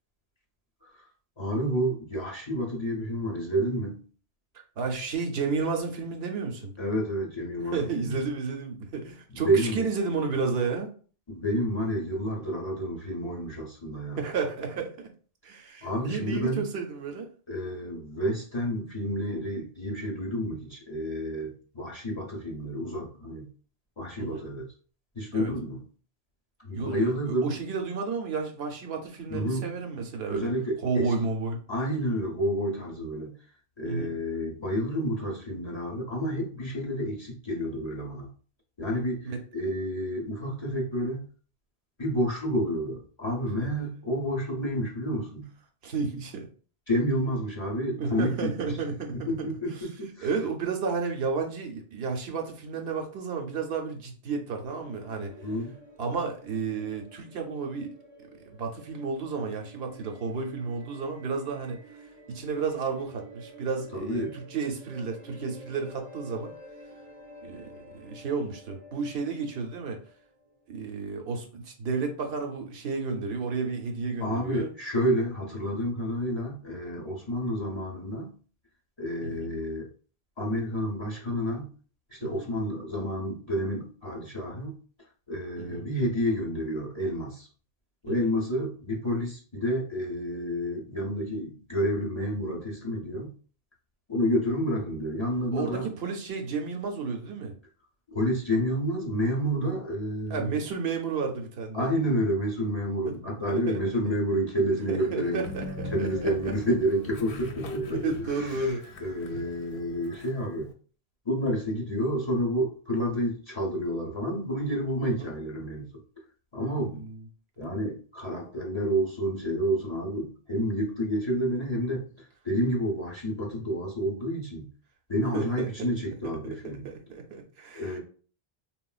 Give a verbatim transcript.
Abi bu Yahşi Batı diye bir film var. İzledin mi? Ha şu şey Cem Yılmaz'ın filmi demiyor musun? Evet evet, Cem Yılmaz'ın filmi. İzledim izledim. Çok küçükken Benim izledim onu biraz da ya. benim var ya, yıllardır aradığım film oymuş aslında ya. Abi Niye şimdi neyini çok ben sevdim böyle? e, Western filmleri diye bir şey duydun mu hiç? E, Vahşi Batı filmleri, uzak hani Hı Vahşi hı. Batı, evet. Hiç duydun Evet. mu? Yo, o Bayılırdım. şekilde duymadım ama ya, Vahşi Batı Hı filmlerini hı. severim mesela öyle. Özellikle Cowboy, eski, mowboy. aynen öyle, kovboy tarzı böyle. Hı hı. Ee, bayılırım bu tarz filmlere abi, ama hep bir şeyleri eksik geliyordu böyle bana. Yani bir Me- ee, ufak tefek böyle bir boşluk oluyordu. Abi meğer o boşluk neymiş biliyor musun? Neymiş ya? Cem Yılmaz'mış abi, komiklikmiş. Evet, o biraz daha hani yabancı Yahşi Batı filmlerine baktığın zaman biraz daha bir ciddiyet var, tamam mı? Hani Hı. ama e, Türk yapımı bir e, Batı filmi olduğu zaman, Yahşi Batı ile Kovboy filmi olduğu zaman biraz daha hani içine biraz argo katmış. Biraz e, Tabii. Türkçe espriler, Türk esprileri kattığı zaman e, şey olmuştu. Bu şeyde geçiyordu değil mi? E, Os- Devlet Bakanı bu şeye gönderiyor. Oraya bir hediye gönderiyor. Abi şöyle hatırladığım kadarıyla ee, Osmanlı zamanında Hı hı. ee, Amerika'nın başkanına, işte Osmanlı zaman dönemin padişahı Hı ee, hı. bir hediye gönderiyor, elmas. Hı Bu hı. elması bir polis bir de ee, yanındaki görevli memura teslim ediyor. Bunu götürün bırakın diyor. Yanlarında Oradaki da polis şey Cem Yılmaz oluyordu değil mi? polis Cem Yılmaz, memur da Ha, ee, mesul memur vardı bir tane de. aynen öyle, mesul memurun. Hatta diyor ya, mesul memurun kellesini götürelim. Kendiniz gelmenize gerek yok. Evet, doğru doğru. Ee, şey abi, bunlar işte gidiyor, sonra bu pırlantayı çaldırıyorlar falan. Bunu geri bulma hikayeleri mevzu. Ama Hmm. yani karakterler olsun, şeyler olsun abi. Hem yıktı geçirdi beni, hem de dediğim gibi o vahşi batı doğası olduğu için beni acayip içine çekti abi film. Ee,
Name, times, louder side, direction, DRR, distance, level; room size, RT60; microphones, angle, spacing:
voice 1, 1.4-4.0 6.8-8.2 9.3-9.8 11.3-14.2 15.8-16.6 17.5-23.5 24.0-24.7 25.1-25.8 26.6-27.5 29.3-29.7 30.3-31.1 31.7-33.3 33.8-38.3 38.8-41.2 42.0-45.5 46.9-48.7 49.1-50.3 55.3-55.7 63.9-64.4 74.2-78.3 79.0-79.9 80.4-81.7 82.1-84.7 85.3-87.5 88.0-93.3 94.1-95.9 98.1-100.6 101.7-105.5 105.9-108.7 109.0-110.7 111.2-115.8 116.5-117.0 117.6-124.6 125.1-126.8 127.7-128.0, equal, 35° left, -3 dB, 0.6 m, -29 dB
voice 2, 4.8-6.7 7.6-10.9 14.2-15.1 15.4-17.3 24.2-24.4 25.3-25.5 26.7-30.5 30.8-31.6 33.8-34.1 39.2-39.4 45.8-46.5 48.0-49.9 50.2-55.3 56.0-57.9 58.4-61.8 62.3-66.5 67.4-67.7 67.9-70.0 70.7-74.7 79.2-79.5 82.2-82.5 85.6-85.8 88.1-88.3 95.5-97.5 99.6-99.8 100.3-101.9 103.0-103.1 103.5-103.8 104.9-106.5 107.9-108.8 115.0-115.3 116.7-117.2 125.3-125.9 126.2-126.3 126.8-128.0, right 4 dB, 80° right, 3 dB, 0.9 m, -32 dB
sound 1, 54.6-71.1, right 1 dB, 45° right, 0.6 m, -50 dB
Train, 105.4-110.7, left 1 dB, 65° left, 0.7 m, -39 dB
3.6 x 2.1 x 2.3 m, 0.41 s
omnidirectional pair, 1.0 m